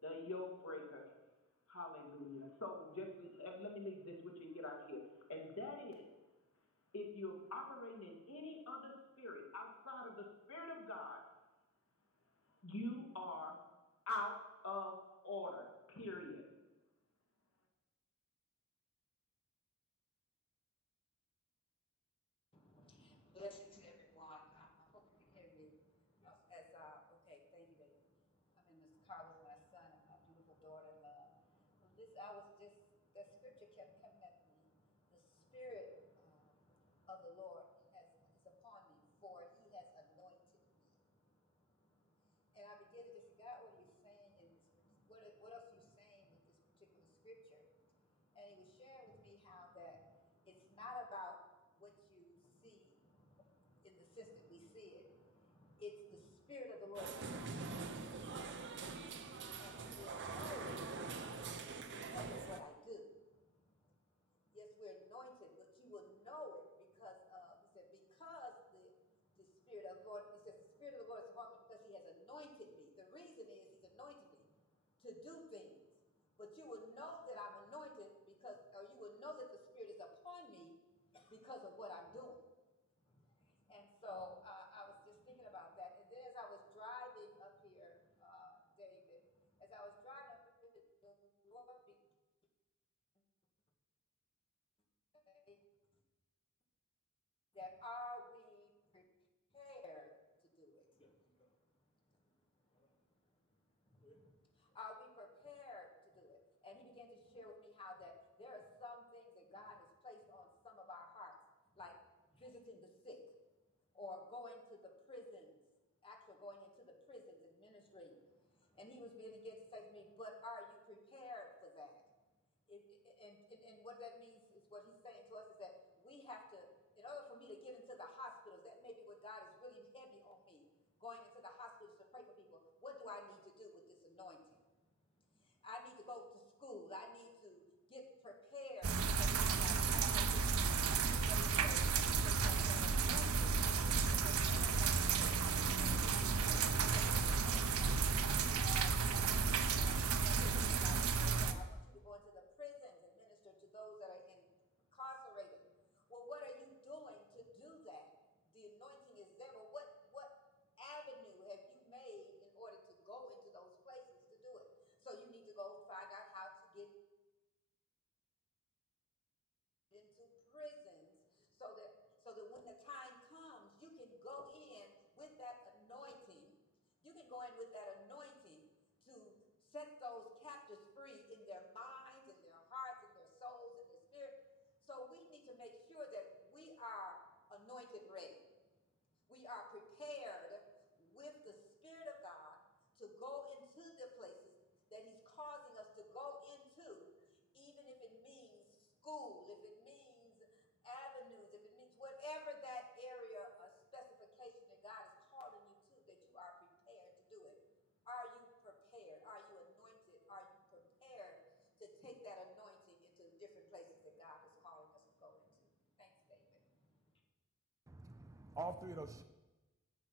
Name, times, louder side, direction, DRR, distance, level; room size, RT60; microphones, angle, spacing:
voice 1, 0.0-1.1 1.7-5.0 5.3-6.1 6.9-11.2 12.6-13.6 14.1-14.3 14.6-15.0 15.2-16.4, left 2 dB, 70° left, 1 dB, 2.4 m, -46 dB
voice 2, 22.5-25.8 26.2-28.1 28.5-32.8 33.1-37.6 37.9-40.4 40.7-40.9 41.8-51.4 51.7-57.8 59.6-60.9 61.5-63.4 63.7-63.9 64.5-68.9 69.4-74.5 75.0-75.8 76.4-80.7 81.1-82.4 83.1-89.2 89.6-91.1 91.4-92.0 95.3-95.6 97.5-99.0 99.5-100.1 100.6-101.1 101.4-101.5 102.7-102.8 103.9-104.3 104.6-105.9 106.1-108.1 108.4-111.3 111.7-111.9 112.3-113.2 113.9-114.8 115.1-115.6 116.0-118.2 118.7-122.0 122.7-126.7 126.9-130.6 131.0-134.4 135.4-137.6 137.9-141.0 141.3-145.3 145.7-147.9 148.5-154.4 154.9-155.6 156.1-158.1 158.5-160.3 160.8-162.8 163.0-164.6 165.0-166.9 169.9-171.9 172.2-176.5 177.0-178.6 179.0-179.3 179.7-184.3 184.9-187.2 187.5-188.4 189.3-190.6 191.0-191.6 191.8-192.6 192.9-194.3 194.9-197.1 197.5-204.0 204.4-207.5 208.0-211.4 211.8-215.7 216.0-216.6, left 2 dB, 25° left, 2 dB, 1.6 m, -53 dB
sound 1, 56.9-62.6, right 4 dB, 55° right, 0.9 m, -45 dB
sound 2, 138.8-151.5, right 5 dB, 85° right, 0.8 m, -33 dB
voice 3, 217.9-219.2, right 2 dB, 15° right, 10 dB, 0.4 m, -46 dB
11.0 x 7.7 x 6.0 m, 1.1 s
head